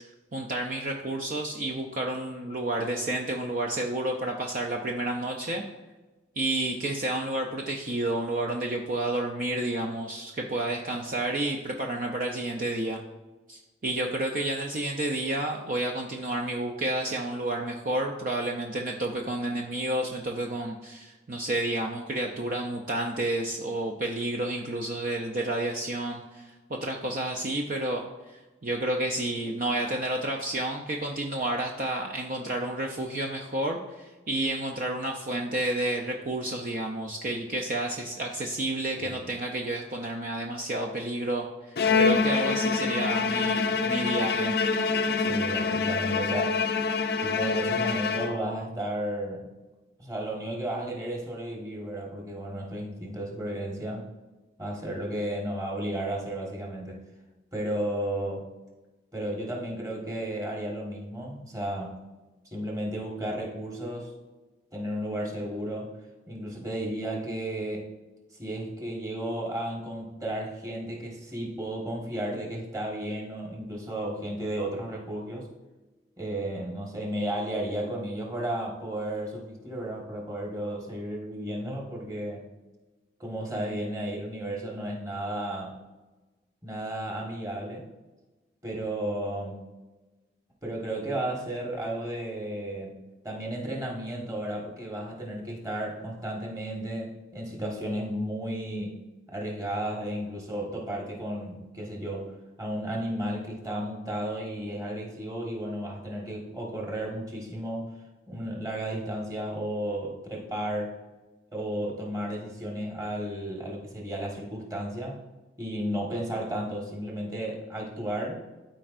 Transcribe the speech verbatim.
juntar mis recursos y buscar un lugar decente, un lugar seguro para pasar la primera noche y que sea un lugar protegido, un lugar donde yo pueda dormir, digamos, que pueda descansar y prepararme para el siguiente día. Y yo creo que ya en el siguiente día voy a continuar mi búsqueda hacia un lugar mejor. Probablemente me tope con enemigos, me tope con, no sé, digamos, criaturas mutantes o peligros incluso de, de radiación, otras cosas así, pero yo creo que sí, no voy a tener otra opción que continuar hasta encontrar un refugio mejor y encontrar una fuente de recursos, digamos, que, que sea acces- accesible, que no tenga que yo exponerme a demasiado peligro. Creo que algo así sería mi, mi viaje. Sí, totalmente. O sea, tipo en ese momento vas a estar, o sea, lo único que vas a querer es sobrevivir, ¿verdad? Porque bueno, nuestro instinto de supervivencia va a hacer lo que nos va a obligar a hacer básicamente. Pero, pero yo también creo que haría lo mismo, o sea, simplemente buscar recursos, tener un lugar seguro. Incluso te diría que si es que llego a encontrar gente que sí puedo confiar de que está bien, o incluso gente de otros refugios, eh, no sé, me aliaría con ellos para poder subsistir, ¿verdad? Para poder yo seguir viviendo, porque como sabes bien ahí el universo no es nada, nada amigable, pero, pero creo que va a ser algo de también entrenamiento, ¿verdad? Porque vas a tener que estar constantemente en situaciones muy arriesgadas e incluso toparte con, qué sé yo, a un animal que está mutado y es agresivo y bueno, vas a tener que o correr muchísimo, una larga distancia o trepar o tomar decisiones al, a lo que sería la circunstancia y no pensar tanto, simplemente actuar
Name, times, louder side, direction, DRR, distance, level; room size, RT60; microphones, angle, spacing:
voice 1, 0.0-5.6 6.4-13.0 13.5-44.5, right 1 dB, 45° right, 1 dB, 0.5 m, -30 dB
voice 2, 39.0-39.3 45.2-46.6 47.2-49.5 50.0-54.0 54.6-57.0 57.5-58.5 59.1-61.9 62.4-64.1 64.7-66.0 66.3-67.9 68.4-75.5 76.2-82.5 83.2-85.7 86.6-87.9 88.6-89.6 90.6-93.0 93.2-99.0 99.3-102.3 102.6-107.9 108.3-110.9 111.5-115.2 115.6-118.4, right 1 dB, 20° right, -2 dB, 1.3 m, -33 dB
Bowed string instrument, 41.8-48.7, left 4 dB, 60° left, 0.5 m, -26 dB
13.0 x 4.4 x 2.5 m, 1.1 s
head